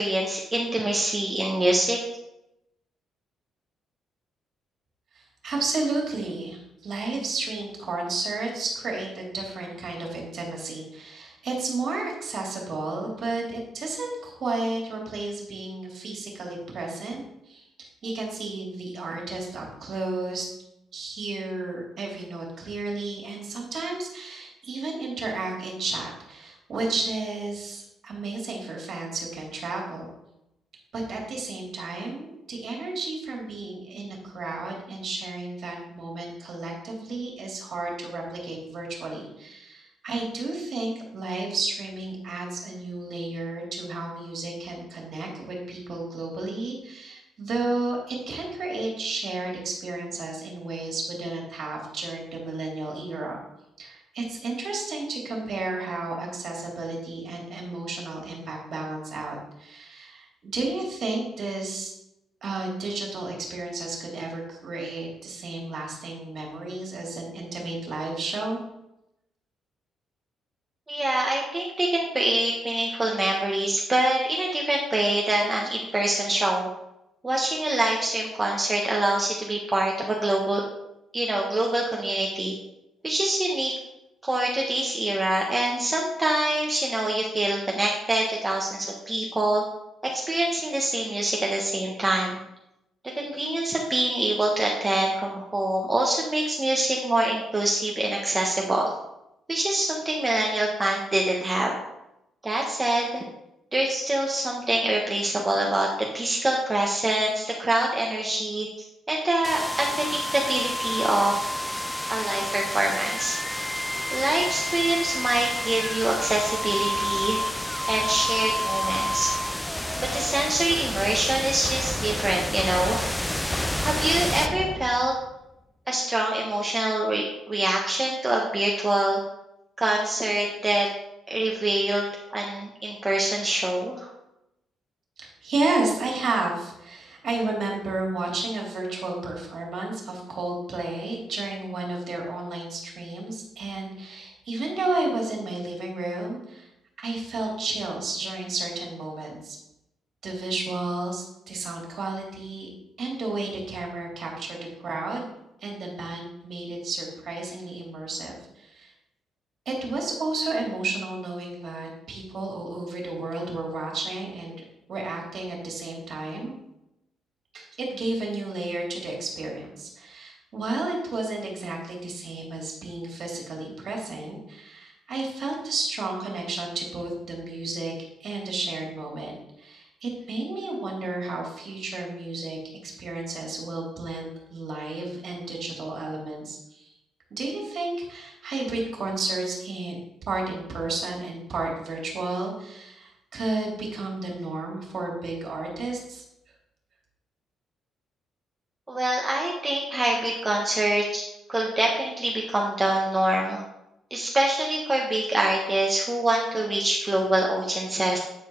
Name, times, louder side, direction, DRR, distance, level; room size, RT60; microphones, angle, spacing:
voice 1, 0.0-2.0 70.9-76.7 77.2-80.6 81.1-82.5 83.0-83.7 84.2-89.6 90.1-92.4 93.1-98.8 99.5-101.7 102.4-103.2 103.7-108.7 109.1-111.4 112.1-113.4 114.1-117.4 117.9-119.3 120.0-123.1 123.8-125.1 125.9-129.2 129.8-130.9 131.3-134.1 198.9-201.2 201.5-203.6 204.1-208.2, right 1 dB, 20° right, -1 dB, 1.2 m, -25 dB
voice 2, 5.1-20.4 20.9-30.1 30.9-53.4 53.8-61.9 62.4-68.6 135.2-146.7 147.0-149.6 150.2-152.7 153.0-155.3 155.6-158.9 159.6-164.5 164.9-166.5 167.5-177.9 178.2-186.9 187.3-190.0 190.3-196.2, right 3 dB, 55° right, -1 dB, 2.8 m, -32 dB
Video Distortion, 109.4-125.3, left 1 dB, 10° left, 0.5 m, -29 dB
9.4 x 4.5 x 4.5 m, 0.87 s
cardioid pair, 90°, 0 cm